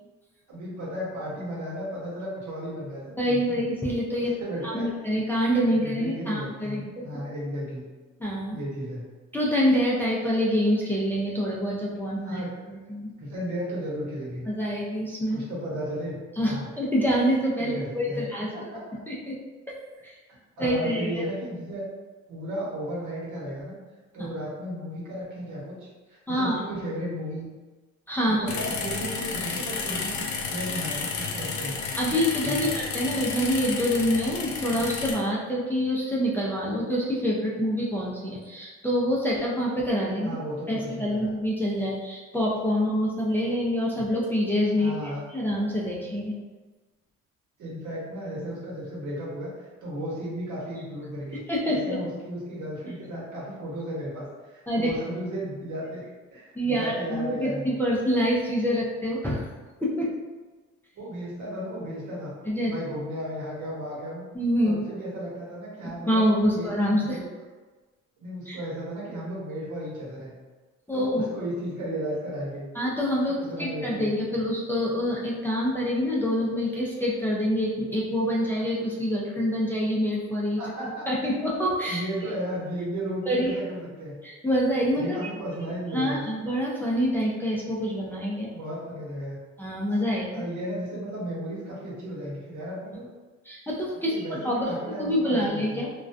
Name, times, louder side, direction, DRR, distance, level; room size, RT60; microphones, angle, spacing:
voice 1, 0.5-3.6 4.2-4.9 5.7-7.8 8.5-9.0 12.2-12.5 13.2-14.5 15.3-16.7 17.6-18.2 18.7-18.8 20.6-21.8 22.3-23.8 24.1-27.5 28.3-30.2 30.5-31.8 32.4-32.7 40.2-41.3 44.7-45.3 47.6-51.4 51.6-57.8 60.9-62.3 62.6-64.2 64.6-66.2 66.5-67.2 68.2-70.3 70.9-72.6 73.4-74.5 80.6-81.1 81.9-84.1 84.9-86.3 88.5-89.4 90.3-93.1 94.0-95.9, equal, 75° right, -6 dB, 1.0 m, -34 dB
voice 2, 3.2-4.3 4.6-7.0 8.2-8.6 9.3-12.4 12.7-13.1 14.5-15.4 16.4-18.5 19.1-19.3 19.7-19.8 20.0-20.1 20.6-21.2 24.2-24.3 26.3-26.6 28.1-28.5 32.0-40.4 40.7-44.9 45.3-46.3 51.5-51.8 54.7-54.9 56.6-59.4 59.8-60.1 62.5-62.7 64.3-64.8 66.1-67.2 68.5-68.6 70.9-71.2 72.8-80.6 81.1-82.0 83.3-83.5 84.2-85.2 85.9-88.5 89.6-90.3 93.4-94.7 95.0-95.9, equal, 5° left, -6 dB, 0.4 m, -26 dB
sound 1, 28.5-35.1, left 5 dB, 70° left, 0.5 m, -31 dB
2.3 x 2.2 x 2.5 m, 1.3 s
cardioid pair, 90°, 30 cm